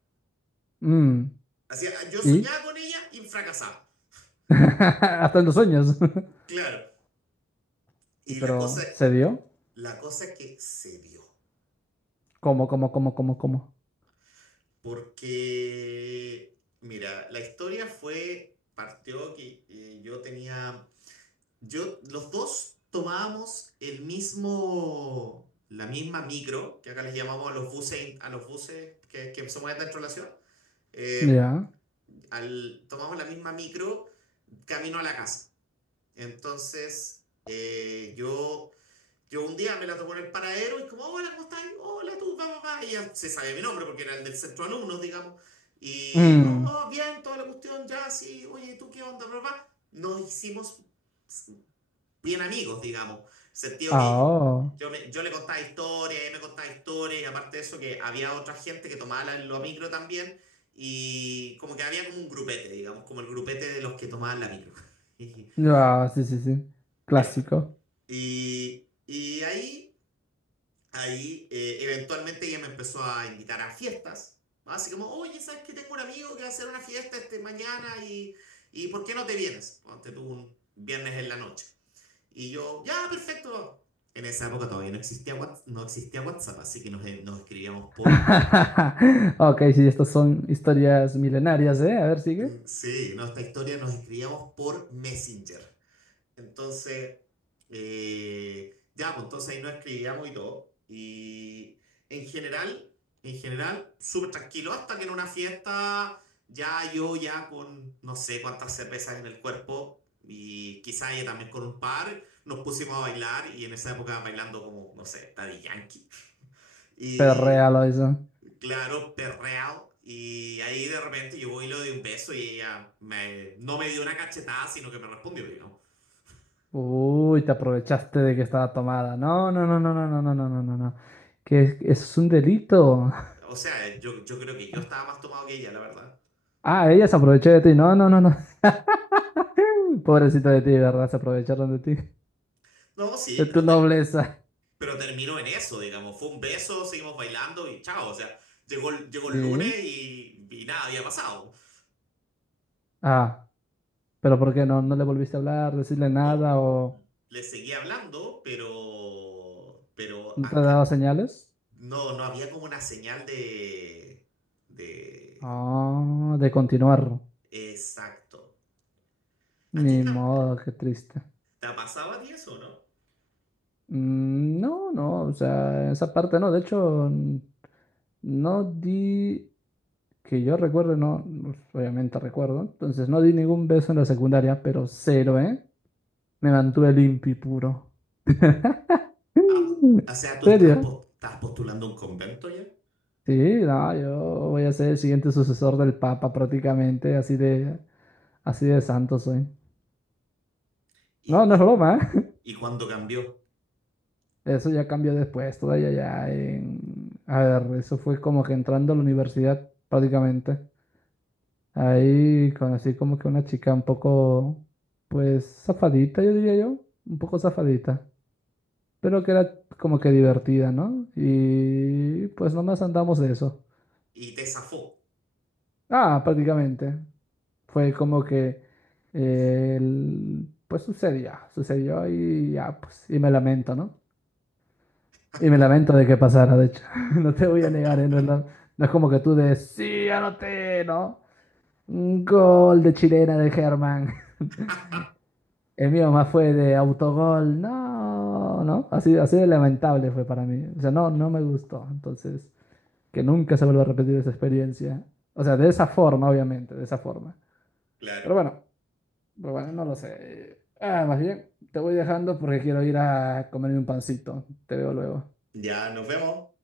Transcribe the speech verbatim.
Mm. Así, yo ¿Y? soñaba con ella y fracasaba. Hasta en los sueños. Claro. Y la Pero, cosa, ¿se dio? la cosa es que se dio. ¿Cómo, cómo, cómo, cómo, cómo? Porque, mira, la historia fue, partió que eh, yo tenía, yo, los dos tomábamos el mismo, la misma micro, que acá les llamamos a los buses, a los buses que, que se mueven dentro de la ciudad. Eh, Ya. al, tomamos la misma micro camino a la casa. Entonces, eh, yo, yo un día me la tomo en el paradero y como, hola, ¿cómo estás? Hola, tú, papá, papá. Y ella se sabe mi nombre porque era el del centro de alumnos, digamos. Y, Mm. no, oh, bien, toda la cuestión, ya, sí, oye, ¿tú qué onda, papá? Nos hicimos bien amigos, digamos. Sentido Ah, que oh. yo, me- yo le contaba historias, ella me contaba historias, y aparte de eso que había otra gente que tomaba la, la micro también, y como que había como un grupete, digamos, como el grupete de los que tomaban la micro. Ya, sí, sí, sí. Eso. Clásico. Y, y ahí, ahí eh, eventualmente ella me empezó a invitar a fiestas, así como, oye, ¿sabes que tengo un amigo que va a hacer una fiesta este mañana y, y ¿por qué no te vienes? Ponte tú un viernes en la noche. Y yo, ya, perfecto. En esa época todavía no existía WhatsApp, no existía WhatsApp, así que nos, nos escribíamos por... Ok, sí, estas son historias milenarias, ¿eh? A ver, sigue. Mm, Sí, no, esta historia nos escribíamos por Messenger. Entonces, eh, ya, pues entonces ahí nos escribíamos y todo. Y en general, en general, súper tranquilo, hasta que en una fiesta, ya yo ya con no sé cuántas cervezas en el cuerpo, y quizá ella también con un par, nos pusimos a bailar, y en esa época bailando como, no sé, Daddy Yankee. Y Perrea lo hizo. claro, perreado. Y ahí de repente yo voy y le doy un beso y ella me, no me dio una cachetada, sino que me respondió, digamos. Uy, te aprovechaste de que estaba tomada. No, no, no, no, no, no, no, no, no, no, no. Que es- eso es un delito. O sea, yo, yo creo que yo estaba más tomado que ella, la verdad. Ah, ella se aprovechó de ti. No, no, no, no. Pobrecita de ti, ¿verdad? Se aprovecharon de ti. No, De sí, tu pero, te- nobleza. pero terminó en eso, digamos. Fue un beso, seguimos bailando y chao. O sea, llegó, el- llegó el lunes Sí. y, y nada había pasado. Ah, pero ¿por qué no, no le volviste a hablar, decirle No, nada o le seguí hablando, pero, pero no te ha dado hasta señales? no, no había como una señal de, de, Ah, de continuar. exacto. ¿A ti Ni te, modo, qué triste. te ha pasado a ti eso, no? Mm, no, no, o sea, esa parte no. De hecho, mm, no di, que yo recuerdo, no, pues, obviamente recuerdo. Entonces no di ningún beso en la secundaria, pero cero, ¿eh? Me mantuve limpio y puro. Ah, ¿En o sea, tú estabas, serio? pos- estabas postulando un convento ya. Sí, no, yo voy a ser el siguiente sucesor del Papa prácticamente, así de, así de santo soy. ¿Y, No, no es cuán- broma, ¿eh? y cuándo cambió? Eso ya cambió después, todavía ya en... A ver, eso fue como que entrando a la universidad prácticamente. Ahí conocí como que una chica un poco, pues, zafadita, yo diría yo. Un poco zafadita. Pero que era como que divertida, ¿no? Y pues nomás andamos de eso. Y te zafó. Ah, prácticamente. Fue como que... eh, el- pues sucedió, sucedió y ya, pues, y me lamento, ¿no? Y me lamento de que pasara, de hecho. No te voy a negar, ¿eh? No es, la- no es como que tú de, sí, anoté, ¿no? Un gol de chilena de Germán. El mío más fue de autogol. No, ¿no? Así, así de lamentable fue para mí. O sea, no, no me gustó. Entonces, que nunca se vuelva a repetir esa experiencia. O sea, de esa forma, obviamente, de esa forma. Claro. Pero bueno, pero bueno, no lo sé. Ah, más bien, te voy dejando porque quiero ir a comerme un pancito. Te veo luego. Ya nos vemos.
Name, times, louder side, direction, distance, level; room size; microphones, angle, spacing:
voice 1, 0.8-1.3 2.2-2.4 4.5-6.2 8.4-9.4 12.4-13.6 31.2-31.6 46.1-46.7 53.9-54.7 65.6-66.6 67.1-67.6 88.0-92.5 117.2-118.2 126.7-131.2 131.5-133.3 134.8-134.9 136.6-142.0 143.4-144.3 149.3-149.7 153.0-153.4 154.2-156.9 160.4-161.4 165.4-167.2 169.7-171.0 173.9-177.4 178.2-179.4 180.3-185.6 186.4-187.8 188.3-189.1 189.4-190.0 190.5-190.8 193.3-197.8 198.5-199.5 201.3-202.3 204.5-209.6 209.9-210.6 211.8-214.6 215.1-216.8 217.1-218.0 219.0-219.5 219.8-223.5 225.9-227.1 227.7-228.5 229.1-233.9 235.4-238.4 238.8-241.1 241.9-244.7 245.8-252.4 253.1-255.0 255.4-257.3 258.2-258.5 259.4-260.5 260.8-261.4 261.7-264.4 264.7-265.2, left 1 dB, 10° left, 0.5 m, -21 dB
voice 2, 1.7-3.8 4.1-4.2 6.5-6.9 8.3-8.9 9.8-11.3 14.3-14.5 14.8-16.4 16.8-18.4 18.8-21.2 21.6-22.7 22.9-25.4 25.7-30.3 30.9-31.4 32.1-34.1 34.7-35.4 36.2-37.1 37.5-38.7 39.3-49.7 49.9-50.7 51.3-51.6 52.2-54.3 54.8-64.9 65.2-65.6 67.1-67.3 68.1-68.8 69.1-69.8 70.9-74.3 74.7-80.5 80.8-81.6 82.0-82.1 82.3-83.7 84.2-88.1 92.4-95.7 96.4-97.1 97.7-98.7 99.0-100.6 100.9-101.7 102.1-102.8 103.2-106.2 106.5-109.9 110.2-116.3 116.6-117.6 118.6-125.7 126.3-126.4 133.4-136.1 142.7-143.8 144.8-151.8 156.1-156.5 157.3-160.7 161.7-164.1 164.7-165.4 167.5-168.4 169.8-170.2 171.6-172.8 189.5-189.6 190.1-190.9 191.2-192.7 201.2-201.6 202.5-203.3 224.2-224.9 235.3-235.7 237.6-238.3 244.7-245.0 258.0-258.3 265.5-266.4, right 2 dB, 65° right, 3.4 m, -34 dB
14.5 x 11.0 x 2.8 m
head